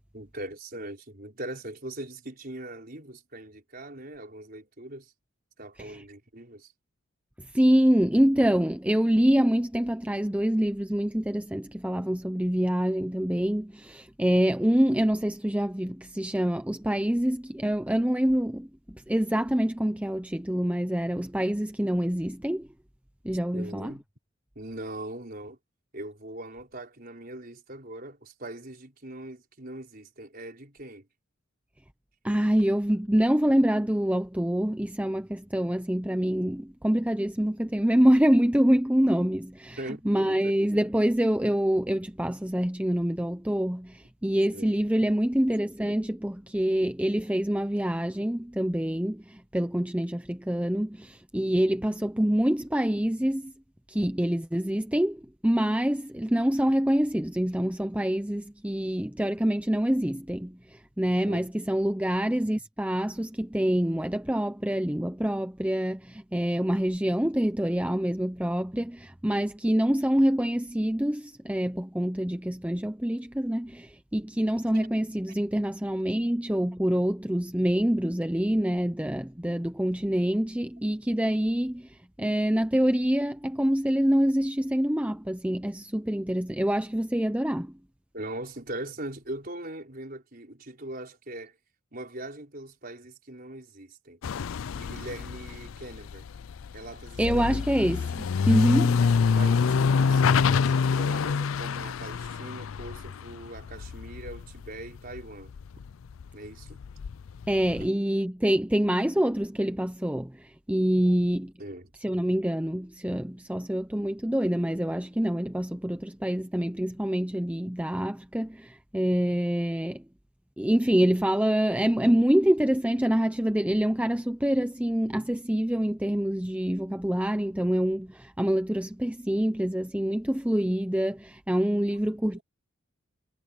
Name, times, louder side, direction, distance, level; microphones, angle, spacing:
voice 1, 0.1-5.1 5.6-6.7 23.5-24.0 24.6-25.6 25.9-31.1 39.8-40.5 44.5-44.7 61.3-61.5 74.7-74.9 88.1-91.5 91.9-94.2 94.7-96.2 96.7-97.6 99.4-105.5 106.3-106.8 111.6-111.9, right 1 dB, 45° right, 5.2 m, -41 dB
voice 2, 7.5-22.7 23.2-24.0 32.2-53.5 53.9-87.8 97.2-99.0 107.5-111.5 112.0-120.0 120.6-132.4, equal, 5° right, 0.7 m, -26 dB
sound 1, 94.2-105.2 105.5-107.9, left 5 dB, 80° left, 0.4 m, -26 dB
head